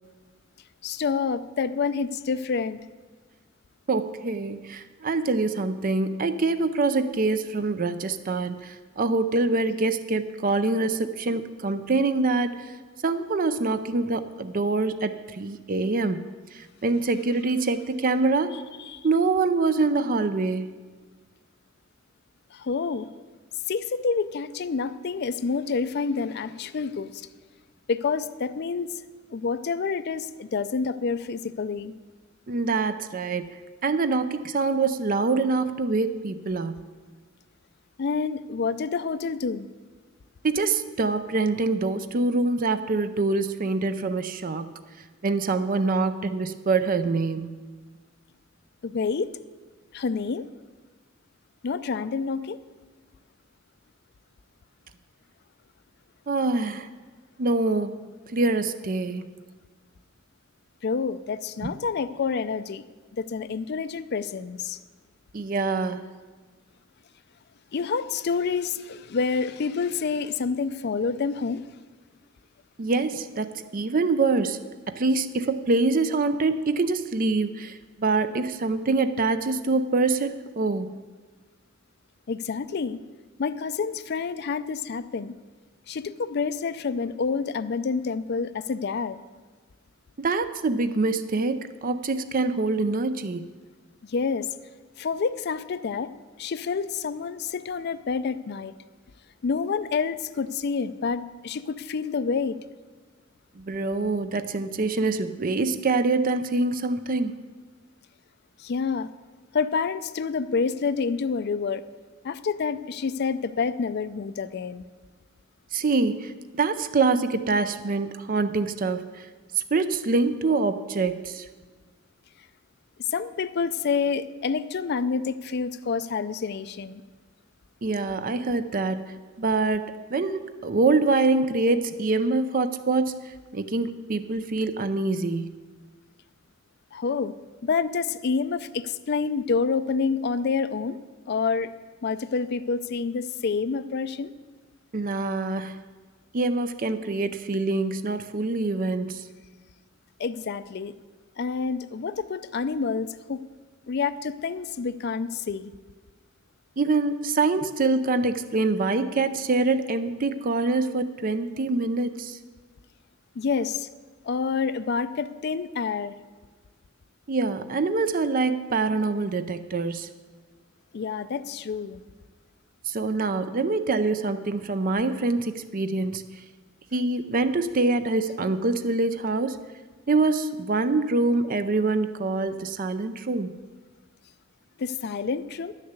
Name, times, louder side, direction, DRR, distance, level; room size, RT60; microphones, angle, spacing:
voice 1, 0.8-2.8 18.9-19.0 22.5-23.1 23.7-27.3 27.9-29.0 29.3-31.9 38.0-39.7 48.8-49.3 49.9-50.5 51.6-52.6 60.8-62.9 63.1-64.8 67.7-71.7 82.3-83.0 83.4-85.3 85.9-89.2 94.1-94.5 95.0-96.1 96.4-98.7 99.4-102.6 108.6-109.1 109.5-111.9 112.2-114.9 123.1-127.0 136.9-137.4 137.6-141.0 141.3-141.7 142.0-144.3 150.2-150.9 151.4-153.4 153.9-155.7 163.4-163.9 164.2-166.1 170.9-172.0 184.8-185.7, left 5 dB, 55° left, 12 dB, 0.4 m, -28 dB
voice 2, 3.9-12.5 13.0-16.2 16.5-18.6 19.0-20.7 32.5-36.9 40.4-44.7 45.2-47.6 56.3-56.9 57.4-58.0 58.3-59.2 61.6-61.7 65.3-66.0 72.8-74.6 74.9-80.9 90.2-93.5 103.6-107.3 115.7-119.3 119.7-121.5 127.8-135.6 144.9-145.8 146.3-149.2 156.8-162.4 167.3-170.1 172.9-176.2 176.9-179.6 180.1-183.5, right 3 dB, 45° right, 10 dB, 0.5 m, -25 dB
10.5 x 6.6 x 8.1 m, 1.4 s
head